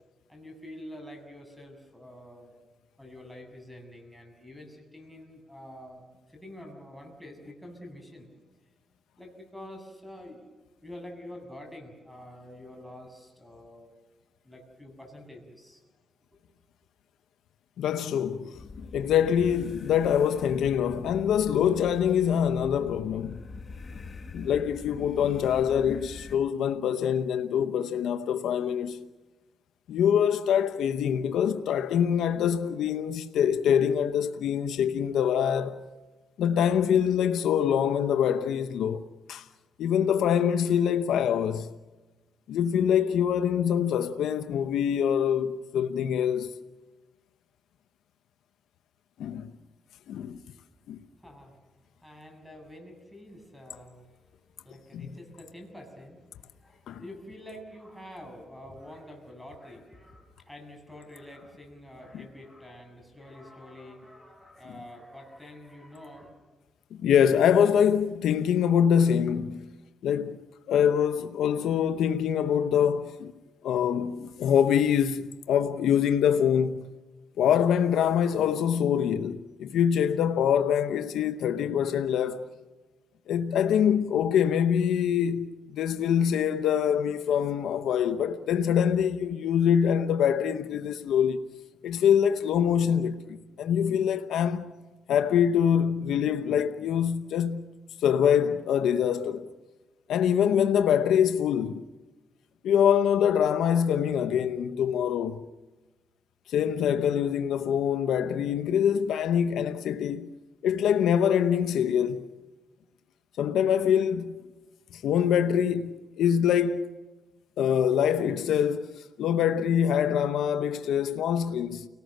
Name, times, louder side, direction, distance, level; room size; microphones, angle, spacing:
voice 1, 0.3-2.5 3.0-8.6 9.2-10.4 10.8-13.9 14.4-15.8 51.2-51.6 52.0-54.4 54.6-66.3, left 1 dB, 5° left, 7.2 m, -47 dB
voice 2, 17.8-23.4 24.3-29.0 29.9-35.8 36.4-39.5 39.8-41.7 42.5-46.6 49.2-49.5 50.1-50.4 50.9-51.0 54.9-55.1 56.9-57.0 62.1-62.2 66.9-69.7 70.0-73.3 73.6-76.9 77.4-82.4 83.3-91.4 91.8-94.7 95.1-97.7 98.0-99.5 100.1-101.8 102.6-105.4 106.5-110.3 110.6-112.4 113.4-114.4 114.9-116.9 117.6-121.9, left 8 dB, 85° left, 1.0 m, -25 dB
sound 1, 18.5-26.4, left 4 dB, 45° left, 1.9 m, -44 dB
30.0 x 19.0 x 6.7 m
cardioid pair, 65°, 0 cm